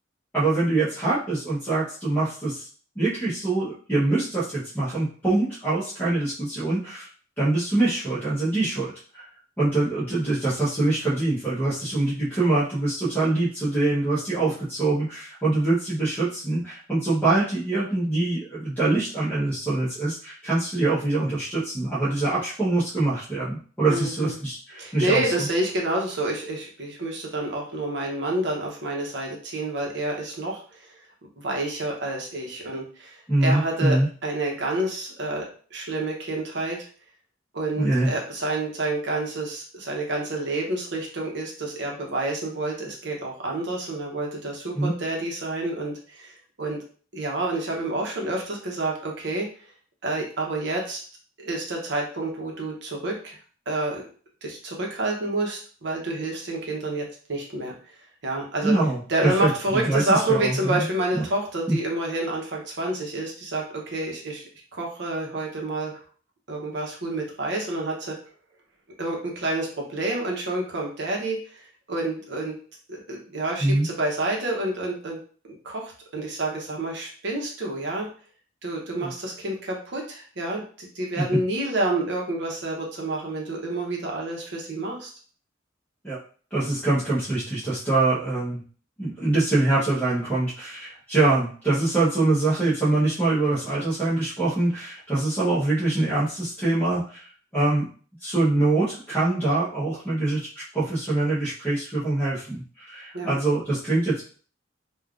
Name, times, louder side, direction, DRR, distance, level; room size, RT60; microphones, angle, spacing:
voice 1, 0.3-2.7 2.9-7.1 7.4-9.3 9.6-25.5 33.3-34.1 37.8-38.1 44.7-44.9 58.6-60.9 61.1-61.2 61.7-61.8 73.6-73.9 79.0-79.1 81.2-81.3 86.0-86.2 86.5-88.6 89.0-97.9 98.2-104.2, right 2 dB, 10° left, -12 dB, 0.9 m, -24 dB
voice 2, 23.9-24.3 24.8-30.9 31.4-35.5 35.7-36.9 37.5-46.8 47.1-49.5 50.0-51.0 51.4-53.4 53.7-54.0 54.4-57.7 58.2-58.7 59.1-66.0 66.5-68.1 69.0-71.6 71.9-72.5 72.9-75.2 75.6-78.1 78.6-85.1 103.1-103.4, right 2 dB, 65° right, -1 dB, 0.9 m, -28 dB
3.3 x 2.4 x 2.5 m, 0.43 s
head